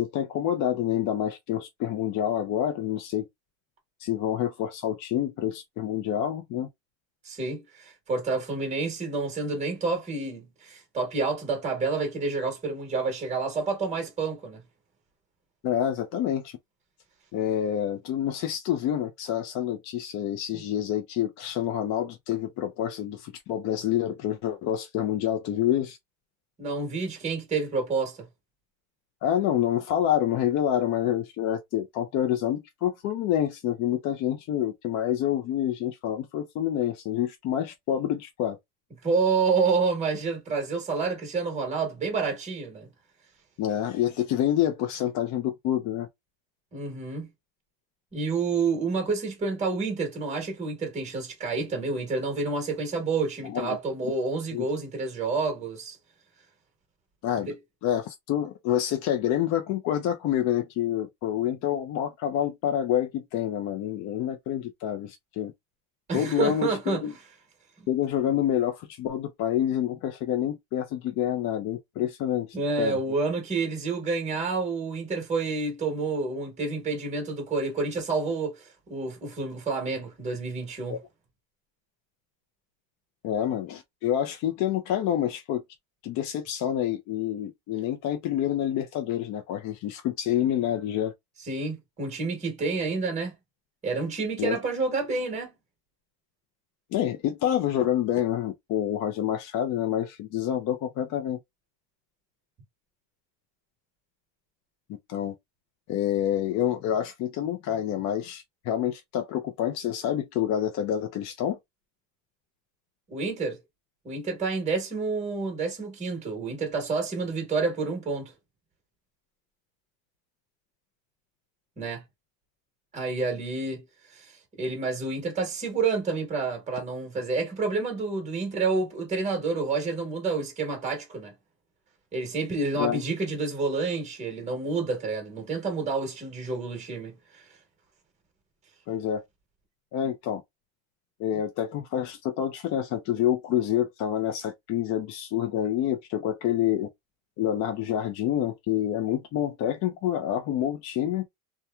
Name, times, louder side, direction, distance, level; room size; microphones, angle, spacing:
voice 1, 0.0-3.3 4.0-6.7 15.6-16.6 17.3-26.0 29.2-38.6 43.6-46.1 53.4-53.8 54.0-54.1 54.5-54.6 57.2-57.5 57.8-65.5 66.1-67.1 67.9-73.0 80.9-81.0 83.2-85.6 86.0-91.1 94.4-94.6 96.9-101.4 105.1-105.3 105.9-111.6 132.8-133.0 138.9-139.2 139.9-140.4 141.2-146.9 147.4-151.2, left 11 dB, 45° left, 0.5 m, -27 dB
voice 2, 7.2-14.6 20.5-20.6 26.6-28.2 39.0-42.9 46.7-47.3 48.1-56.0 57.5-57.6 66.1-67.2 67.8-67.9 72.5-81.0 91.4-93.3 93.8-95.5 113.1-113.6 114.0-118.3 121.8-122.0 122.9-123.8 124.1-131.3 132.1-137.5, right 4 dB, 15° right, 1.1 m, -29 dB
2.9 x 2.2 x 2.3 m
cardioid pair, 145°, 41 cm